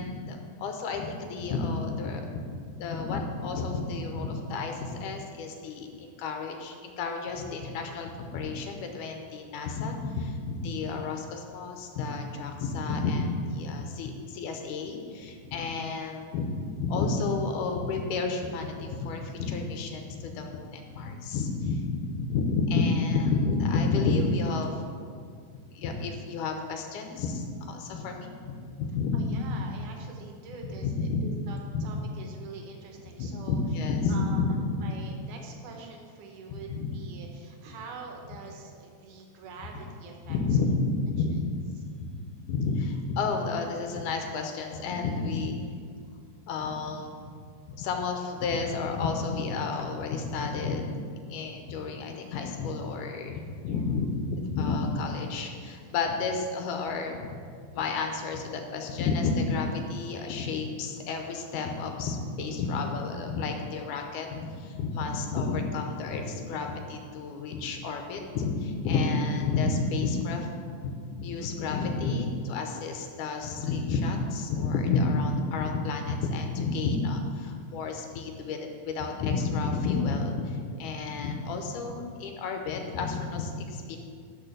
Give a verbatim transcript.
And also, I think the uh, the the one also of the role of the I S S is the encourage encourages the international cooperation between the NASA, the uh, Roscosmos, the JAXA, and the uh, C- CSA, and also uh, prepares humanity for future missions to the moon and Mars. And I believe you have, yeah, if you have questions also for me. Oh yeah, I actually do because this to- topic is really interesting. So, Yes. um, my next question for you would be, how does the gravity affect space missions? Oh, uh, this is a nice questions, and we um some of this are also we uh, already studied in during I think high school or Yeah. uh, college. But this uh, are my answers to that question as the gravity uh, shapes every step of space travel, uh, like the rocket must overcome the Earth's gravity to reach orbit, and the spacecraft use gravity to assist the slingshots or the around around planets and to gain uh, more speed with without extra fuel. And also in orbit, astronauts experience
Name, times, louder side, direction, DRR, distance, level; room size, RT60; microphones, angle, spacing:
voice 1, 0.0-2.2 2.7-16.5 16.8-24.7 25.7-29.7 30.8-31.3 31.7-31.8 33.2-34.5 36.7-36.9 40.3-41.6 42.0-42.2 42.5-45.6 46.5-47.1 47.8-50.8 51.3-57.2 57.7-66.2 66.5-70.5 70.8-70.9 71.2-78.6 78.9-84.0, left 4 dB, 80° left, 4 dB, 2.2 m, -30 dB
voice 2, 29.1-33.6 34.1-34.5 34.7-40.4 46.0-46.1 53.6-53.9 55.8-56.1 66.1-66.5, right 4 dB, 75° right, 2 dB, 2.4 m, -45 dB
10.5 x 3.9 x 6.6 m, 2.2 s
omnidirectional pair, 3.7 m